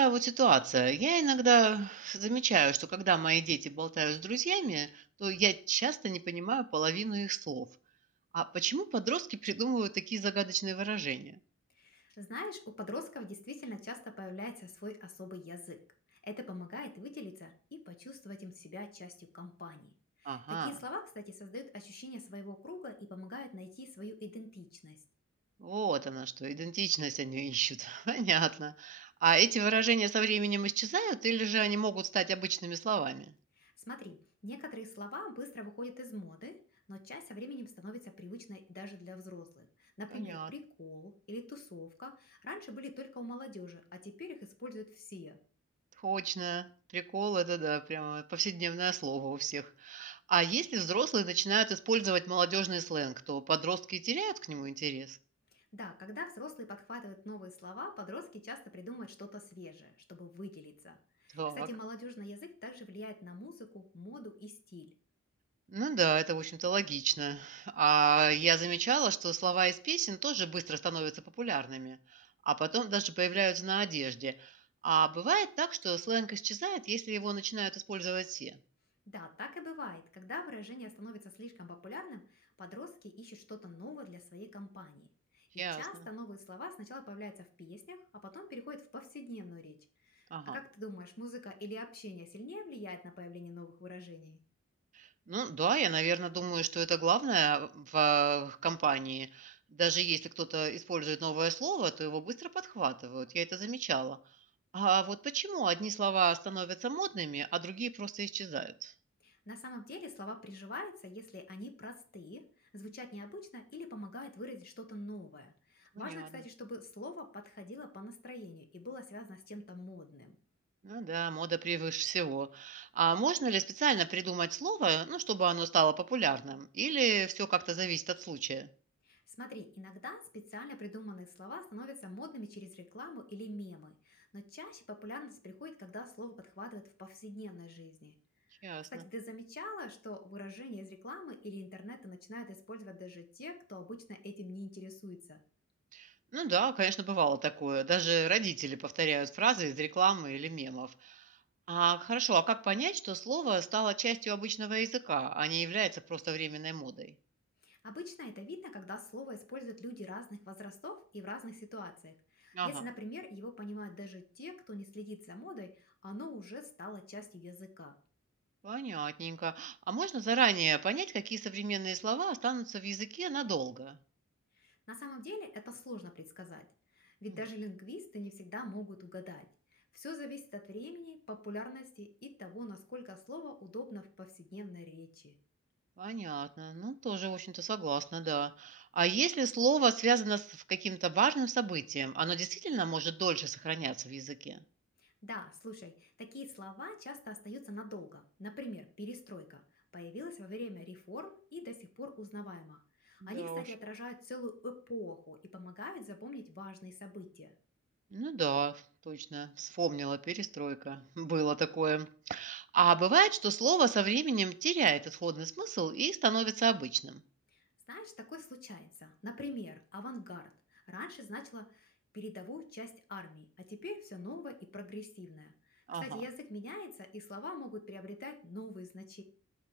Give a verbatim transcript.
Такая вот ситуация. Я иногда замечаю, что когда мои дети болтают с друзьями, то я часто не понимаю половину их слов. А почему подростки придумывают такие загадочные выражения? Знаешь, у подростков действительно часто появляется свой особый язык. Это помогает выделиться и почувствовать им себя частью компании. Такие Ага. слова, кстати, создают ощущение своего круга и помогают найти свою идентичность. Вот она что, идентичность они ищут. Понятно. А эти выражения со временем исчезают или же они могут стать обычными словами? Смотри, некоторые слова быстро выходят из моды, но часть со временем становится привычной даже для взрослых. Например, Понятно. прикол или тусовка раньше были только у молодежи, а теперь их используют все. Точно. Прикол это да, прямо повседневное слово у всех. А если взрослые начинают использовать молодежный сленг, то подростки теряют к нему интерес? Да, когда взрослые подхватывают новые слова, подростки часто придумывают что-то свежее, чтобы выделиться. Кстати, Так. молодежный язык также влияет на музыку, моду и стиль. Ну да, это, в общем-то, логично. А я замечала, что слова из песен тоже быстро становятся популярными, а потом даже появляются на одежде. А бывает так, что сленг исчезает, если его начинают использовать все. Да, так и бывает. Когда выражение становится слишком популярным, подростки ищут что-то новое для своей компании. И Ясно. часто новые слова сначала появляются в песнях, а потом переходят в повседневную речь. А Ага. как ты думаешь, музыка или общение сильнее влияет на появление новых выражений? Ну да, я, наверное, думаю, что это главное в компании. Даже если кто-то использует новое слово, то его быстро подхватывают. Я это замечала. А вот почему одни слова становятся модными, а другие просто исчезают? На самом деле слова приживаются, если они простые, звучат необычно или помогают выразить что-то новое. Важно, Понятно. кстати, чтобы слово подходило по настроению и было связано с чем-то модным. Ну да, мода превыше всего. А можно ли специально придумать слово, ну, чтобы оно стало популярным? Или все как-то зависит от случая? Смотри, иногда специально придуманные слова становятся модными через рекламу или мемы, но чаще популярность приходит, когда слово подхватывают в повседневной жизни. Кстати, Ясно. ты замечала, что выражения из рекламы или интернета начинают использовать даже те, кто обычно этим не интересуется? Ну да, конечно, бывало такое. Даже родители повторяют фразы из рекламы или мемов. А хорошо, а как понять, что слово стало частью обычного языка, а не является просто временной модой? Обычно это видно, когда слово используют люди разных возрастов и в разных ситуациях. Если, Ага. например, его понимают даже те, кто не следит за модой, оно уже стало частью языка. Понятненько. А можно заранее понять, какие современные слова останутся в языке надолго? На самом деле это сложно предсказать, ведь М, даже лингвисты не всегда могут угадать. Все зависит от времени, популярности и того, насколько слово удобно в повседневной речи. Понятно. Ну, тоже, в общем-то, согласна, да. А если слово связано с каким-то важным событием, оно действительно может дольше сохраняться в языке? Да, слушай, такие слова часто остаются надолго. Например, перестройка появилась во время реформ и до сих пор узнаваема. Они, Да кстати, уж. отражают целую эпоху и помогают запомнить важные события. Ну да, точно. Вспомнила перестройка. Было такое. А бывает, что слово со временем теряет исходный смысл и становится обычным. Знаешь, такое случается. Например, авангард раньше значило передовую часть армии, а теперь все новое и прогрессивное. Кстати, Ага. язык меняется, и слова могут приобретать новые значения.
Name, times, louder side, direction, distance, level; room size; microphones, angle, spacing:
voice 1, 0.0-7.7 8.3-11.4 20.3-20.7 25.6-33.3 40.1-40.5 46.0-55.2 61.3-61.7 65.7-74.5 74.8-78.5 85.6-85.8 90.3-90.6 95.0-104.2 104.7-108.9 116.0-116.3 120.8-128.7 138.6-139.0 145.9-146.1 146.3-151.2 151.7-157.1 162.5-162.7 168.6-174.0 186.0-194.6 203.2-203.6 208.1-217.2 225.9-226.2, right 6 dB, 35° right, 0.4 m, -31 dB
voice 2, 11.8-15.8 16.1-19.9 20.2-25.0 33.6-34.2 34.4-45.4 55.5-64.9 79.1-85.1 85.3-85.5 85.7-89.8 90.1-94.4 109.2-112.4 112.7-120.3 129.1-138.1 138.9-145.4 157.6-167.9 174.6-176.6 177.0-179.4 179.7-185.3 195.0-199.6 199.9-207.5 217.9-229.2, left 2 dB, 50° left, 1.0 m, -45 dB
7.4 x 4.3 x 6.9 m
head